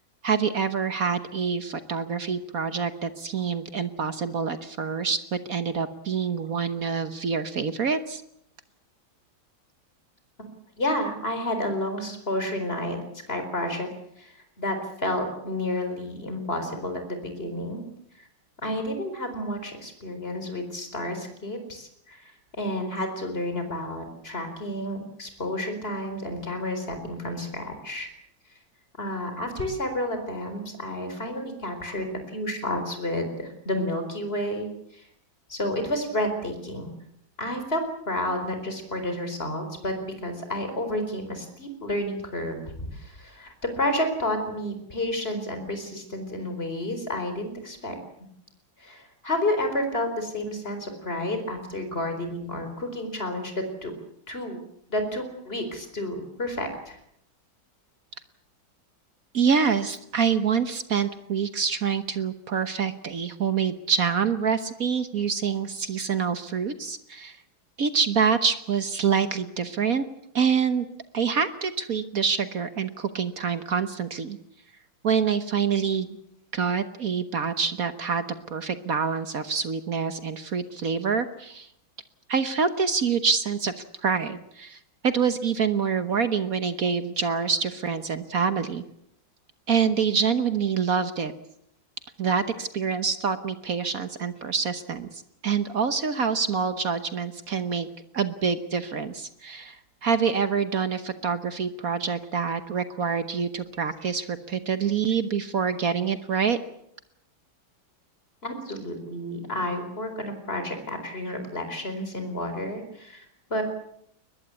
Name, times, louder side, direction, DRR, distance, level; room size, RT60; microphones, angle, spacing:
voice 1, 0.2-8.2 59.3-67.4 67.8-70.0 70.3-70.9 71.1-74.4 75.0-76.2 76.5-81.7 82.3-88.8 89.7-91.3 92.2-97.9 98.1-106.6, right 6 dB, 50° right, 11 dB, 1.4 m, -26 dB
voice 2, 10.8-13.0 13.3-13.9 14.2-17.8 18.2-18.3 18.6-28.1 29.0-34.7 34.9-35.1 35.5-36.9 37.4-48.0 48.8-53.9 54.3-54.6 54.9-57.0 108.4-113.6, left 1 dB, 30° left, 7 dB, 4.5 m, -30 dB
22.0 x 20.5 x 8.2 m, 0.73 s
omnidirectional pair, 2.2 m